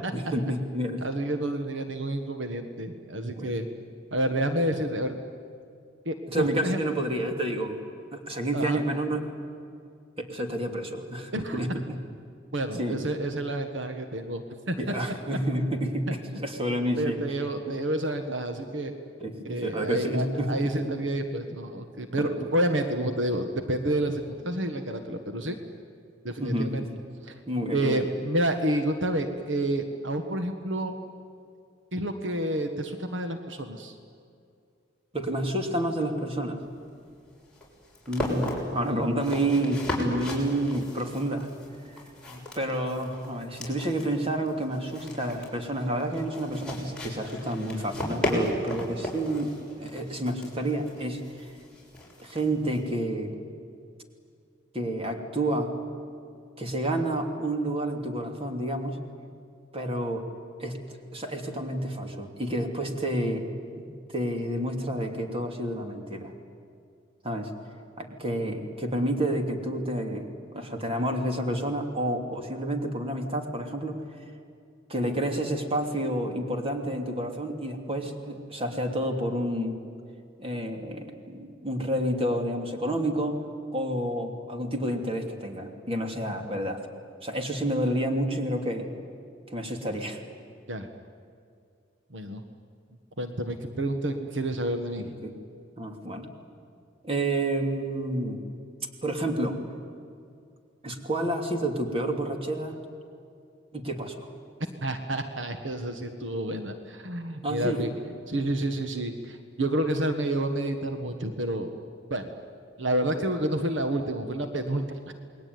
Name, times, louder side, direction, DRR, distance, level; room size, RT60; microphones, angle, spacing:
voice 1, 0.1-1.0 3.4-3.5 6.3-7.9 8.1-9.3 10.2-11.7 12.8-13.1 14.8-17.2 19.2-20.7 22.2-22.3 26.4-26.9 27.5-28.1 35.1-36.6 38.1-41.5 41.9-42.0 42.3-51.5 52.2-53.3 54.7-55.7 56.6-59.0 59.7-60.2 60.6-63.8 64.1-66.3 67.2-67.5 68.0-74.1 74.9-79.8 80.4-83.5 83.7-86.8 87.2-88.8 89.5-90.2 95.0-95.4 95.8-96.3 97.0-98.4 99.0-99.6 100.8-102.8 103.7-104.3 107.4-107.8, right 1 dB, 30° right, 4 dB, 2.9 m, -29 dB
voice 2, 1.0-3.7 4.1-5.1 6.0-6.8 8.5-8.8 11.3-11.6 12.5-14.8 17.0-18.9 19.4-25.6 26.2-26.8 27.2-27.4 27.7-30.9 31.9-33.9 90.7-90.9 92.1-92.4 93.2-95.1 104.8-107.9 108.3-111.7 112.1-112.4 112.8-115.1, right 1 dB, 70° right, 6 dB, 1.6 m, -29 dB
sound 1, 36.6-52.9, left 1 dB, 5° left, 6.6 m, -36 dB
28.5 x 21.0 x 9.6 m, 2.4 s
head